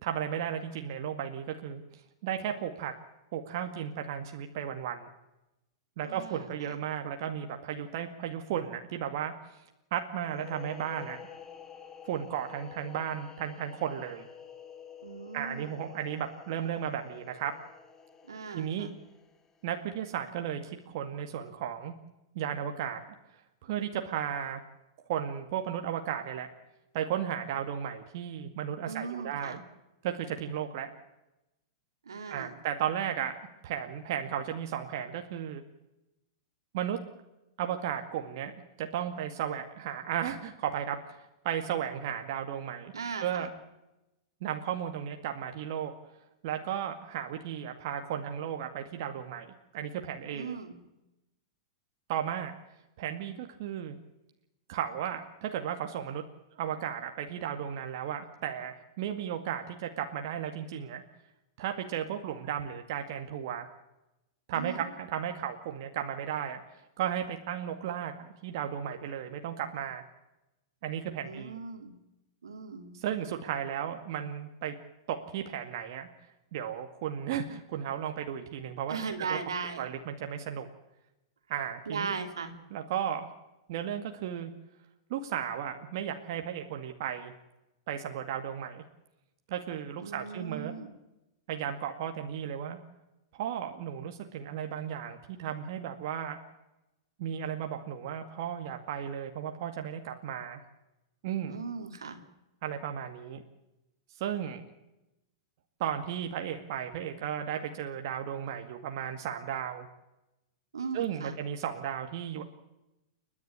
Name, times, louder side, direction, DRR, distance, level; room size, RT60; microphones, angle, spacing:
voice 1, 0.0-2.9 3.3-5.1 6.0-9.6 9.9-11.2 12.1-14.3 15.3-17.5 18.5-18.9 19.6-21.9 22.4-23.1 23.6-24.6 25.1-26.5 26.9-29.6 30.0-30.9 32.3-33.4 33.6-35.6 36.7-37.0 37.6-38.5 38.8-42.9 43.2-43.5 44.4-45.9 46.4-50.6 52.1-52.5 53.0-54.0 54.7-56.2 56.6-61.0 61.6-63.7 64.5-70.0 70.8-71.6 72.9-74.7 75.1-76.1 76.5-79.0 79.3-79.4 79.8-80.7 81.5-82.1 82.7-83.3 83.7-84.5 85.1-87.3 87.9-88.8 89.5-90.7 91.5-92.8 93.3-96.4 97.2-100.6 101.2-101.6 102.6-103.4 104.2-104.6 105.8-109.9 110.9-112.4, right 9 dB, 55° right, 5 dB, 2.1 m, -34 dB
voice 2, 6.0-6.8 15.0-15.8 18.3-18.9 28.9-29.6 32.0-32.6 42.9-43.5 50.3-50.8 64.5-64.9 71.2-72.0 72.4-73.0 78.9-79.8 81.9-82.5 90.0-90.9 101.4-102.2 110.7-111.4, right 5 dB, 85° right, 7 dB, 2.7 m, -38 dB
sound 1, 10.2-19.7, left 7 dB, 20° left, 2.5 m, -50 dB
30.0 x 11.0 x 8.8 m, 0.94 s
hypercardioid pair, 105°, 2 cm